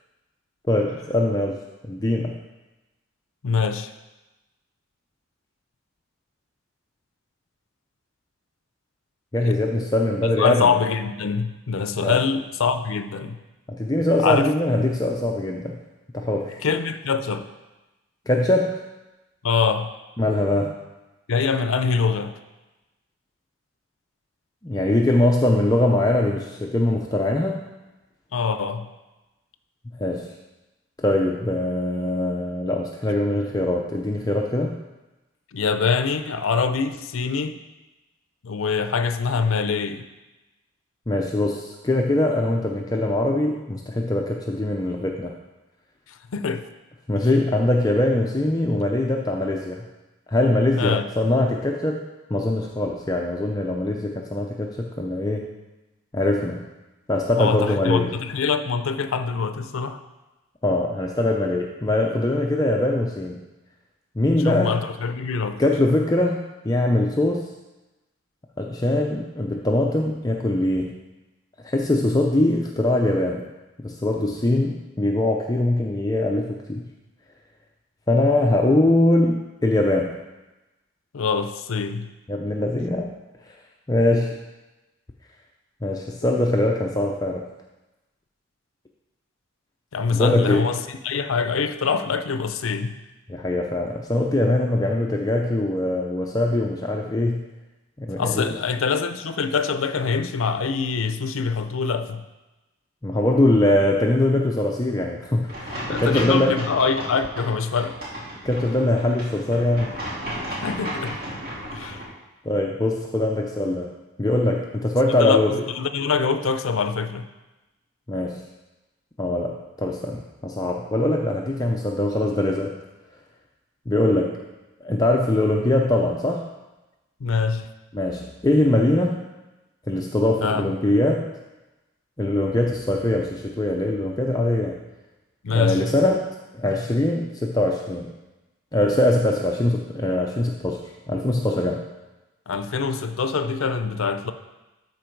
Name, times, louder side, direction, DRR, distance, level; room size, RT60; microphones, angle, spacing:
voice 1, 0.7-1.6 1.9-2.4 9.3-10.7 12.0-12.2 13.7-15.8 16.1-16.6 18.3-18.8 20.2-20.7 24.6-27.7 30.0-30.3 31.0-34.8 41.1-45.3 47.1-49.8 50.3-52.0 52.3-55.5 56.1-56.6 57.1-58.1 60.6-63.4 64.2-64.8 65.6-67.5 68.6-70.9 71.6-73.4 73.8-76.8 78.1-80.2 82.3-83.1 83.5-83.6 83.9-84.4 85.8-87.4 90.1-90.7 93.3-97.4 98.0-98.5 103.0-106.6 108.4-109.9 112.4-113.9 114.2-115.6 118.1-118.4 119.2-122.7 123.9-124.4 124.8-126.4 127.9-129.2 129.9-131.3 132.2-134.8 135.5-136.2 136.5-138.1 138.7-141.9, left 1 dB, 20° left, 1 dB, 0.5 m, -22 dB
voice 2, 3.4-3.9 9.4-9.6 10.4-13.4 14.2-14.5 16.6-17.5 19.4-19.9 21.3-22.3 28.3-28.9 35.5-37.5 38.4-40.1 46.3-46.6 50.8-51.1 57.4-60.0 64.4-65.6 81.1-82.1 86.2-86.3 89.9-92.9 98.2-102.2 105.9-108.0 110.6-111.2 111.7-112.1 115.1-117.3 127.2-127.7 130.4-130.7 135.4-135.8 142.5-144.3, left 5 dB, 80° left, 10 dB, 0.5 m, -24 dB
sound 1, 105.5-112.0, equal, 50° right, 3.4 m, -34 dB
12.5 x 4.6 x 4.6 m, 1.1 s
head